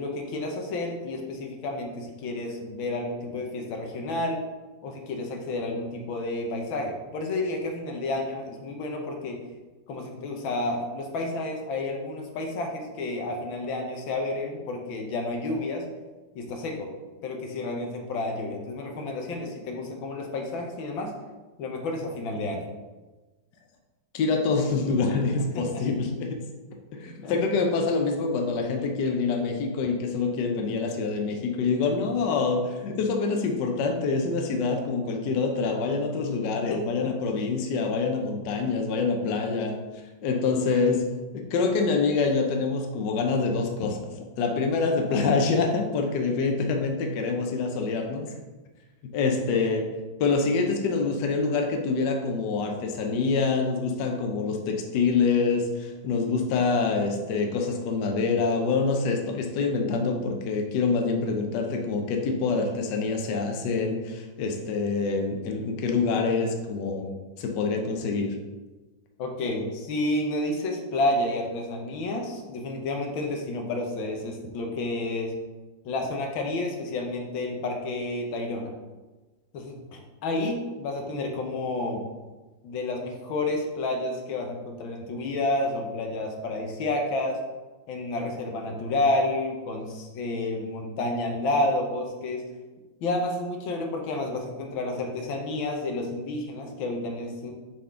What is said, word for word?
lo que quieras hacer y específicamente si quieres ver algún tipo de fiesta regional o si quieres acceder a algún tipo de paisaje. Por eso diría que a final de año es muy bueno porque como se usa los paisajes, hay algunos paisajes que a final de año se abren porque ya no hay lluvias y está seco, pero que cierran en temporada de lluvia. Entonces mi recomendación es, si te gustan como los paisajes y demás, lo mejor es a final de año. Quiero a todos los lugares posibles. O sea, creo que me pasa lo mismo cuando la gente quiere venir a México y que solo quiere venir a la Ciudad de México. Y digo, no, es lo menos importante, es una ciudad como cualquier otra. Vayan a otros lugares, vayan a provincia, vayan a montañas, vayan a playa. Entonces, creo que mi amiga y yo tenemos como ganas de dos cosas. La primera es de playa, porque definitivamente queremos ir a solearnos. Este, pues lo siguiente es que nos gustaría un lugar que tuviera como artesanía, nos gustan como los textiles, nos gusta este, cosas con madera. Bueno, no sé, esto, estoy inventando porque quiero más bien preguntarte como qué tipo de artesanía se hacen, este, en, en qué lugares como se podría conseguir. Ok, si me dices playa y artesanías, definitivamente el destino para ustedes es lo que es la zona Caribe, especialmente el Parque Tayrona. Entonces, ahí vas a tener como de las mejores playas que vas a encontrar en tu vida. Son playas paradisíacas, en una reserva natural, con eh, montaña al lado, bosques. Y además es muy chévere porque además vas a encontrar las artesanías de los indígenas que habitan en este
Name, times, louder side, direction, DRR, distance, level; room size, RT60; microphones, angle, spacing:
voice 1, 0.0-4.4 4.8-9.4 9.9-15.8 16.3-16.9 17.2-21.1 21.6-22.6 25.5-25.8 27.2-27.4 36.7-37.1 69.2-75.3 75.8-78.7 79.5-82.0 82.6-87.4 87.9-92.4 93.0-97.5, left 2 dB, 90° left, 2 dB, 1.7 m, -30 dB
voice 2, 24.1-26.4 26.9-39.8 40.2-48.3 49.0-49.9 50.2-67.1 67.4-68.4, left 4 dB, 70° left, 3 dB, 1.3 m, -26 dB
6.9 x 3.9 x 3.7 m, 1.2 s
omnidirectional pair, 2.1 m